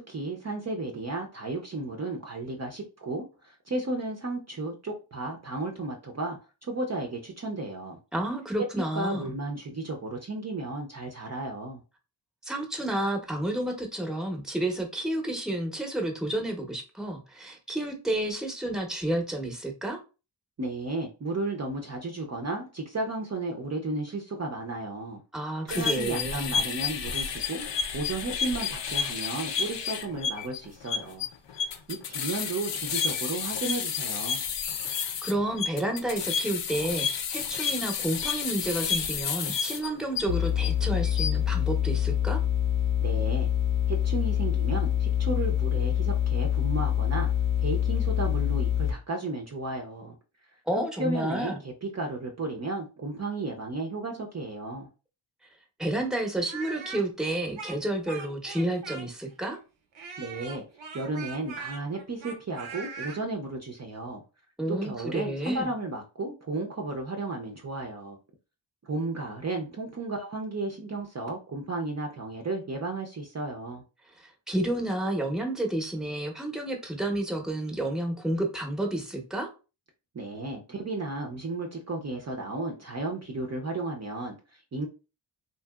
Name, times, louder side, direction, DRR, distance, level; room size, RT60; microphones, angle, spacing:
voice 1, 0.0-6.4 6.7-8.0 9.0-11.8 20.6-25.2 25.7-27.7 27.9-34.4 43.0-43.5 43.9-47.3 47.6-50.2 51.0-54.9 60.2-60.6 60.9-64.2 64.7-68.2 68.8-73.8 80.1-84.9, right 2 dB, 35° right, 1 dB, 0.5 m, -34 dB
voice 2, 8.1-9.3 12.4-20.0 25.3-26.6 34.8-42.4 50.7-51.6 55.8-59.6 64.6-65.7 74.2-79.5, right 1 dB, ahead, 3 dB, 0.8 m, -30 dB
sound 1, 25.7-40.7 41.1-41.4, left 6 dB, 65° left, 0.5 m, -31 dB
sound 2, 40.3-48.9, left 10 dB, 85° left, 0.9 m, -26 dB
Speech, 56.4-59.3 59.9-63.2, right 5 dB, 85° right, 0.7 m, -41 dB
2.8 x 2.7 x 2.3 m, 0.32 s
cardioid pair, 45°, 46 cm